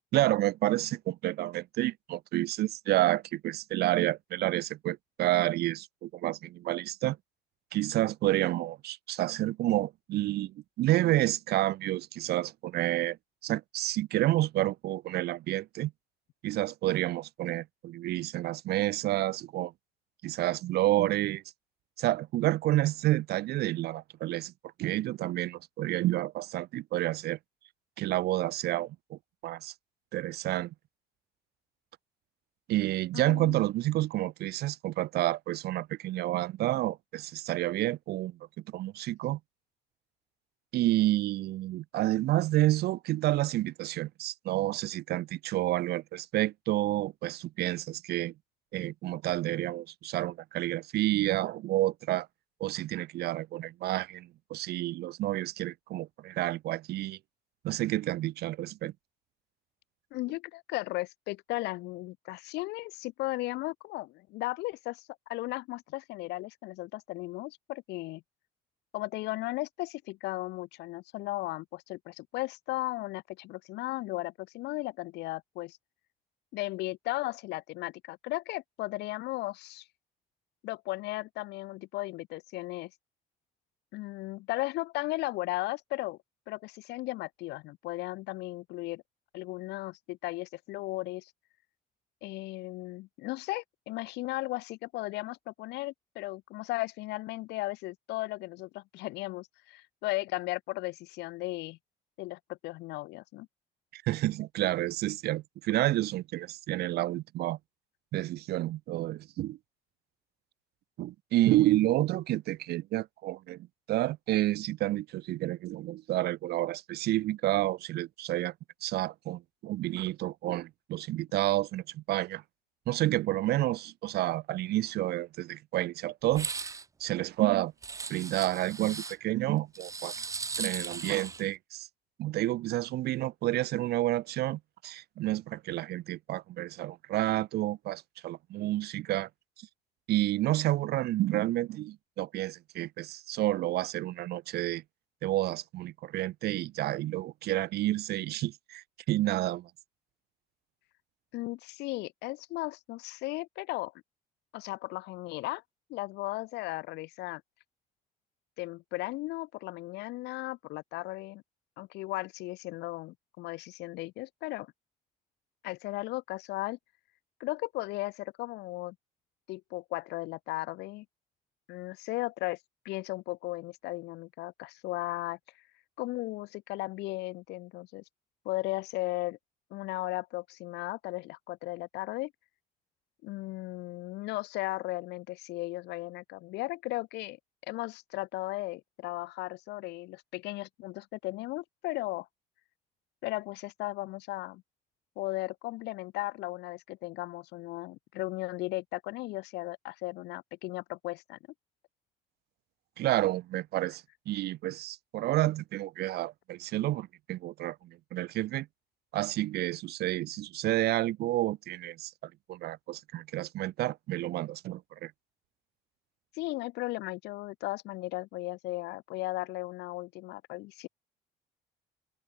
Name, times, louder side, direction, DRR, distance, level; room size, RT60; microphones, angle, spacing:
voice 1, 0.1-7.2 7.7-13.2 13.4-15.9 16.4-19.7 20.2-21.4 22.0-24.5 24.8-27.4 28.0-29.7 30.1-30.7 32.7-38.4 38.7-39.4 40.7-48.3 48.7-52.3 52.6-57.2 57.6-58.9 103.9-107.6 108.1-109.6 111.0-118.5 118.8-122.4 122.9-126.5 127.0-127.7 128.1-130.1 130.6-131.9 132.2-139.3 140.1-144.8 145.2-149.7 203.0-208.7 209.1-215.1, right 15 dB, 70° right, 1.1 m, -29 dB
voice 2, 33.1-33.6 60.1-65.0 65.3-68.2 68.9-75.8 76.5-79.8 80.6-82.9 83.9-86.2 86.5-89.0 89.3-91.3 92.2-101.8 102.2-103.5 151.3-153.9 154.5-155.6 155.9-157.4 158.6-161.4 161.8-164.7 165.6-166.8 167.4-168.9 169.5-171.0 171.7-172.6 172.8-175.4 176.0-178.0 178.4-179.4 179.7-182.3 183.2-187.4 187.7-192.3 193.2-194.6 195.2-201.4 216.3-220.9, left 19 dB, 85° left, 1.1 m, -36 dB
sound 1, 126.3-126.8 127.8-129.2 129.8-131.5, right 4 dB, 20° right, 0.5 m, -37 dB
open air
cardioid pair, 110°, 17 cm